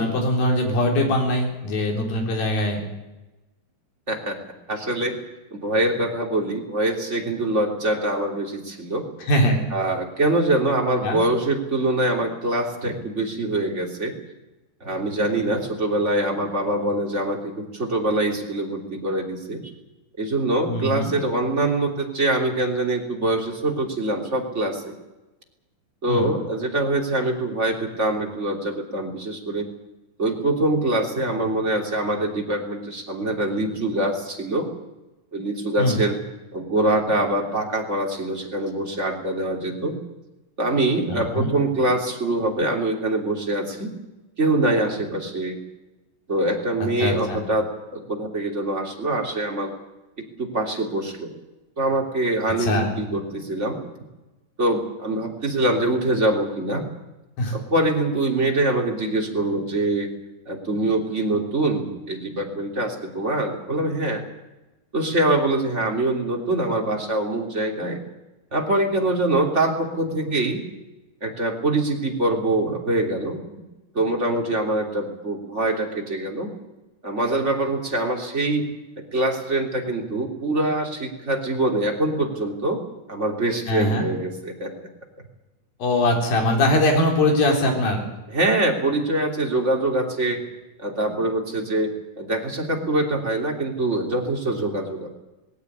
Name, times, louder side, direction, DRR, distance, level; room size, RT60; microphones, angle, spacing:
voice 1, 0.0-2.8 9.3-9.6 11.0-11.2 20.7-21.1 26.1-26.3 35.8-36.0 41.1-41.5 47.0-47.4 52.6-52.9 57.4-57.5 83.7-84.1 85.8-88.0, left 1 dB, 80° left, 1 dB, 5.5 m, -21 dB
voice 2, 4.1-4.4 4.7-5.1 5.5-9.0 9.7-14.1 14.8-19.6 20.2-24.8 26.0-29.7 30.2-34.7 35.3-36.2 36.5-40.0 40.6-43.9 44.4-45.6 46.3-49.7 50.4-51.3 51.8-53.8 54.6-56.9 57.5-60.1 60.5-64.2 64.9-68.0 68.5-70.6 71.2-73.4 73.9-76.5 77.0-78.7 79.0-82.8 83.1-84.9 88.3-90.4 90.8-95.1, right 2 dB, 20° right, 1 dB, 3.1 m, -24 dB
19.5 x 17.5 x 9.8 m, 1.1 s
omnidirectional pair, 4.1 m